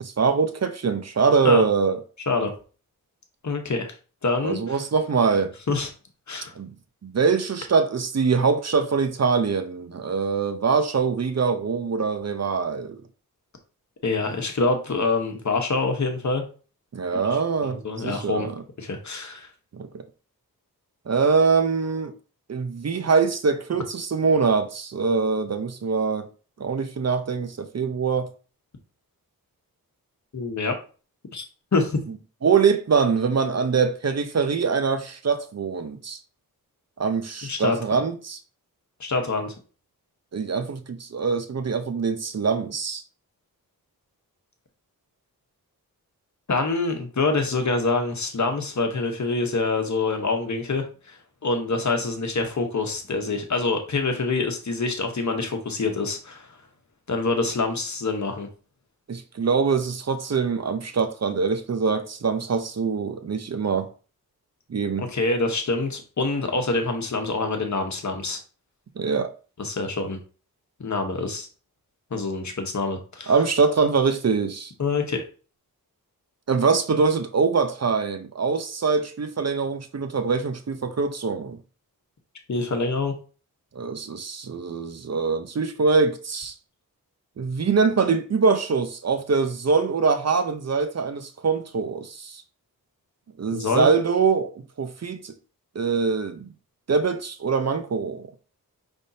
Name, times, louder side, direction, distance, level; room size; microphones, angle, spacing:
voice 1, 0.0-2.0 4.4-5.5 6.6-6.7 7.0-13.0 16.9-18.5 19.7-20.0 21.1-22.1 22.5-26.3 26.6-28.3 32.4-36.2 37.0-38.4 40.3-43.0 59.1-63.9 64.7-65.0 69.0-69.3 73.3-74.7 76.5-81.6 83.7-86.5 87.4-92.4 93.4-95.3 95.7-96.5 96.9-98.3, right 5 dB, 45° right, 0.6 m, -23 dB
voice 2, 3.4-3.9 4.2-4.8 5.7-5.9 6.3-6.5 14.0-16.4 17.6-18.5 18.8-19.5 30.3-30.7 31.3-31.4 31.7-32.0 37.5-37.8 39.0-39.5 46.5-51.2 51.4-56.5 57.1-58.5 65.0-68.4 69.6-70.2 70.8-71.5 72.1-73.3 74.8-75.2 82.5-83.1 93.5-93.9, left 3 dB, 50° left, 1.0 m, -25 dB
5.3 x 3.5 x 2.7 m
cardioid pair, 55°, 36 cm